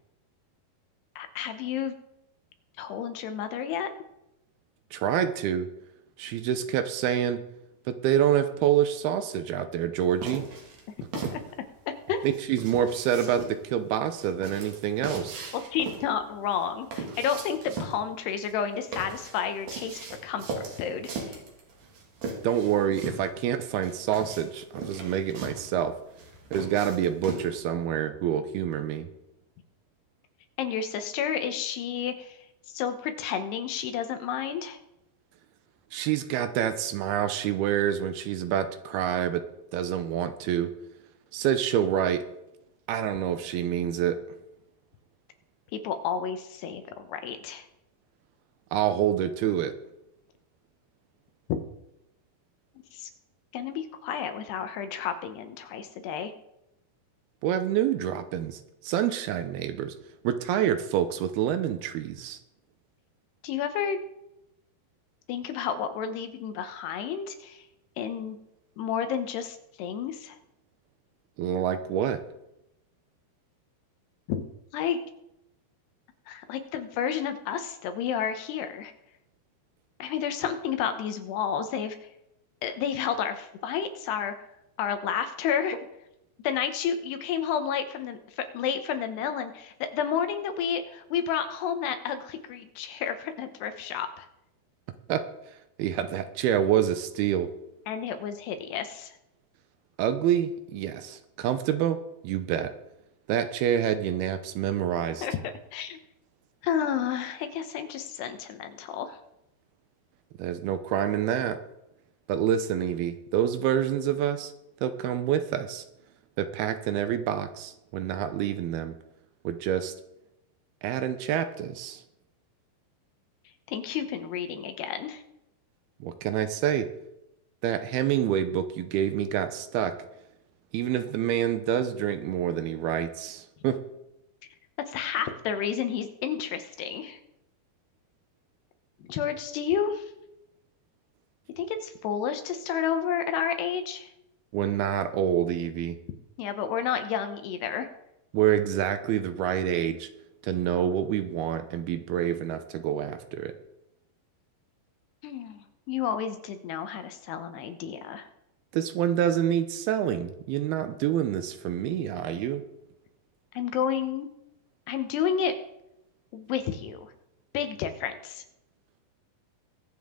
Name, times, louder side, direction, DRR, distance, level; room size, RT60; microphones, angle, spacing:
voice 1, 1.2-1.9 2.8-3.9 11.3-11.4 12.1-12.3 15.5-20.5 20.8-21.4 30.6-32.4 32.7-34.8 45.7-47.7 52.9-53.1 53.5-56.3 63.4-64.0 65.3-67.6 68.0-68.4 68.8-70.4 74.3-74.4 74.7-75.0 76.3-78.9 80.0-82.0 82.6-84.4 84.8-85.9 86.4-94.3 97.9-99.1 105.2-105.4 105.7-106.0 106.6-109.2 123.7-125.2 134.9-137.2 139.0-140.0 141.6-144.1 146.4-147.9 155.2-158.3 163.5-164.3 164.9-165.5 166.3-167.1 167.5-168.4, left 8 dB, 85° left, 8 dB, 3.1 m, -31 dB
voice 2, 4.9-5.7 6.2-7.4 7.9-10.4 12.2-15.5 22.4-25.9 26.5-29.1 35.9-39.4 39.7-40.7 41.3-42.2 42.9-44.2 48.7-49.7 57.4-59.9 60.2-62.4 71.4-72.2 95.1-95.3 95.8-97.5 100.0-102.7 103.3-105.3 110.4-111.6 112.3-114.5 114.8-115.8 116.4-118.9 119.4-119.9 120.8-122.0 126.0-126.9 127.6-130.0 130.7-133.8 144.5-146.0 148.3-150.1 150.4-153.5 158.7-162.6, right 10 dB, 80° right, 10 dB, 2.6 m, -27 dB
sound 1, 10.2-27.7, right 3 dB, 55° right, 3.3 m, -39 dB
22.0 x 7.7 x 3.7 m, 0.85 s
omnidirectional pair, 4.7 m